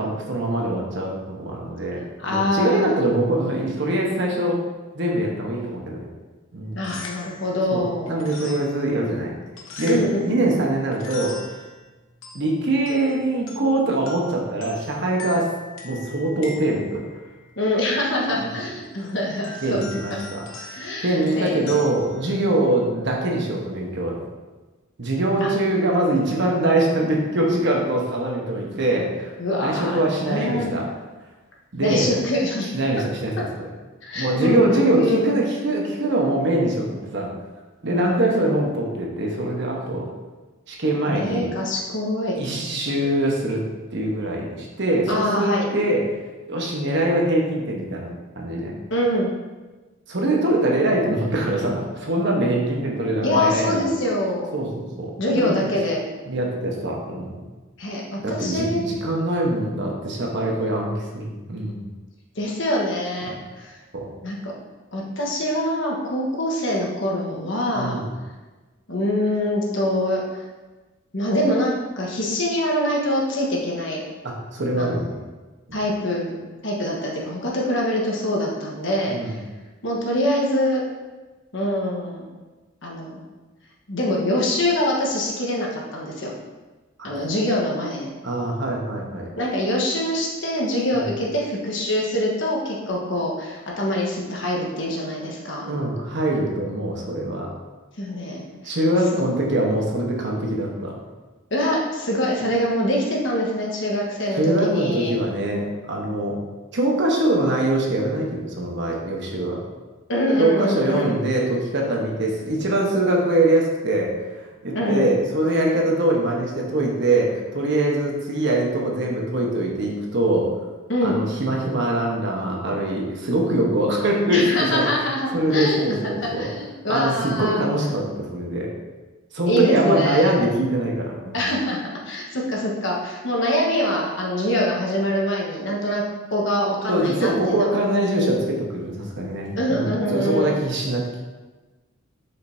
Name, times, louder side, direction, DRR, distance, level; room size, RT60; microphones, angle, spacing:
voice 1, 0.0-4.6 4.9-6.1 6.5-6.8 7.7-7.8 8.1-9.3 9.8-10.0 10.2-11.3 12.3-15.5 15.8-17.0 19.6-20.4 21.0-24.1 25.0-29.3 29.6-30.9 31.7-32.1 32.7-33.3 34.1-37.3 37.8-40.1 40.7-41.5 42.4-43.6 43.9-46.0 46.5-48.7 50.1-53.8 54.5-55.7 56.3-57.3 58.2-61.8 63.9-64.1 67.7-68.1 74.2-75.2 75.7-75.8 79.1-79.4 87.0-87.1 88.2-89.3 90.9-91.1 95.7-97.5 98.6-100.9 104.4-106.4 106.7-109.6 110.4-114.1 114.4-120.5 121.0-125.0 125.3-126.5 126.9-128.7 129.3-131.4 136.9-141.0, right 1 dB, 60° right, -1 dB, 1.1 m, -23 dB
voice 2, 1.9-3.0 6.7-8.1 9.9-10.3 17.6-19.9 20.7-21.8 25.4-25.5 29.4-30.0 30.2-30.7 31.8-32.7 34.0-35.3 37.9-38.3 41.1-42.8 45.1-45.7 48.9-49.3 53.2-54.6 55.2-56.0 57.8-58.0 58.3-59.0 62.3-63.7 64.2-64.5 64.9-68.0 68.9-70.4 71.1-74.0 74.8-75.0 75.7-76.4 76.6-79.4 79.8-80.8 81.5-82.3 82.8-83.2 83.9-86.3 87.0-88.1 89.4-95.7 98.0-98.8 101.5-105.1 110.1-111.1 114.7-115.1 120.9-121.2 124.3-126.1 126.4-127.6 129.5-130.3 131.3-131.8 132.0-136.0 136.3-137.6 139.6-140.5, left 1 dB, 65° left, -2 dB, 1.3 m, -24 dB
sound 1, 6.6-22.9, left 3 dB, 80° left, 0.9 m, -42 dB
7.1 x 5.2 x 2.7 m, 1.2 s
head